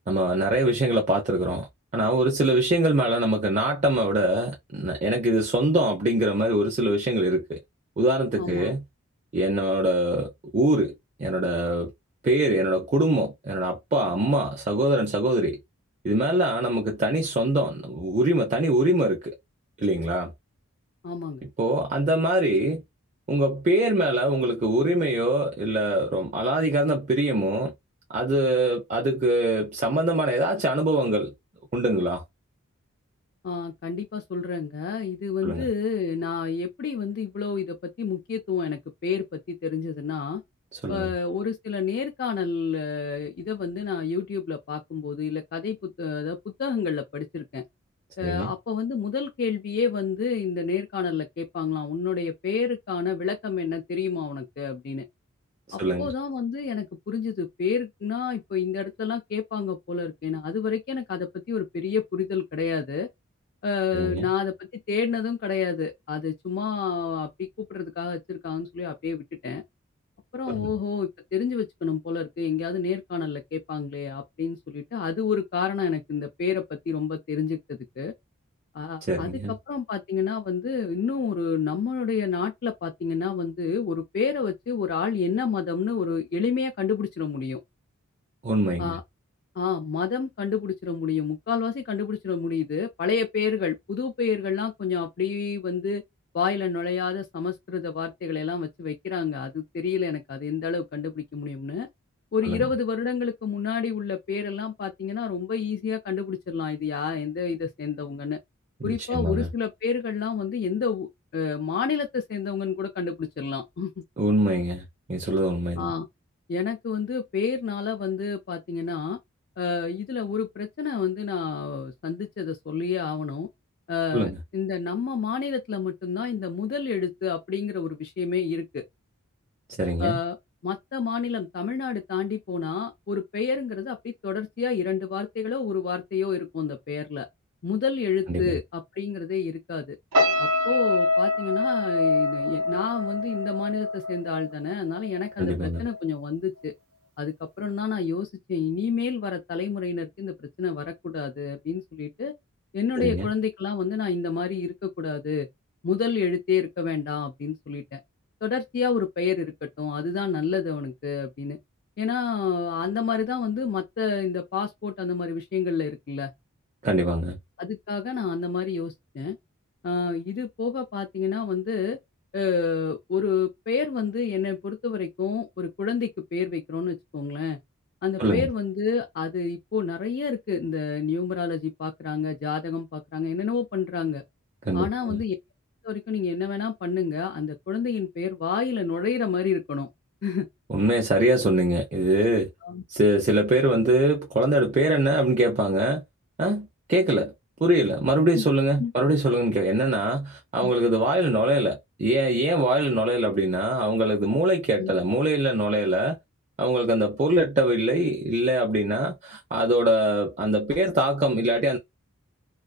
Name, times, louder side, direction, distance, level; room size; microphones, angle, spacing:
voice 1, 0.1-1.7 1.9-7.6 8.0-8.8 9.3-10.9 11.2-11.9 12.2-15.6 16.0-19.2 19.8-20.3 21.6-22.8 23.3-27.7 28.1-31.3 31.7-32.2 35.4-35.7 40.7-41.1 48.2-48.5 55.8-56.1 63.9-64.3 70.5-70.7 79.1-79.6 88.4-89.0 102.5-102.6 108.8-109.5 114.2-115.9 124.1-124.4 129.8-130.2 138.3-138.6 145.4-145.8 153.0-153.3 166.8-167.4 178.2-178.5 184.7-185.2 190.7-192.5 192.9-196.0 196.4-197.3 197.6-206.2 206.6-211.8, right 1 dB, 35° right, 0.5 m, -23 dB
voice 2, 8.4-8.7 21.0-21.4 33.4-40.4 40.9-47.6 48.2-55.1 55.7-63.1 63.6-69.6 70.3-78.1 78.7-79.3 79.7-87.6 88.8-89.0 89.6-96.0 96.3-101.9 102.3-108.4 108.8-114.0 115.8-116.1 116.5-119.2 119.6-123.5 123.9-128.8 130.0-130.4 130.6-137.3 137.6-140.0 140.4-146.7 147.2-152.3 152.7-155.5 155.8-158.0 158.4-161.6 162.0-166.3 167.6-169.4 169.8-172.0 172.3-177.6 178.0-184.2 184.7-185.3 185.8-189.9 190.2-190.5 192.6-192.8 198.3-198.5 198.8-198.9 200.6-200.7 204.8-204.9, left 6 dB, 45° left, 0.3 m, -29 dB
sound 1, 140.1-145.4 145.8-146.1, left 2 dB, 85° right, 0.8 m, -25 dB
2.4 x 2.3 x 2.4 m
head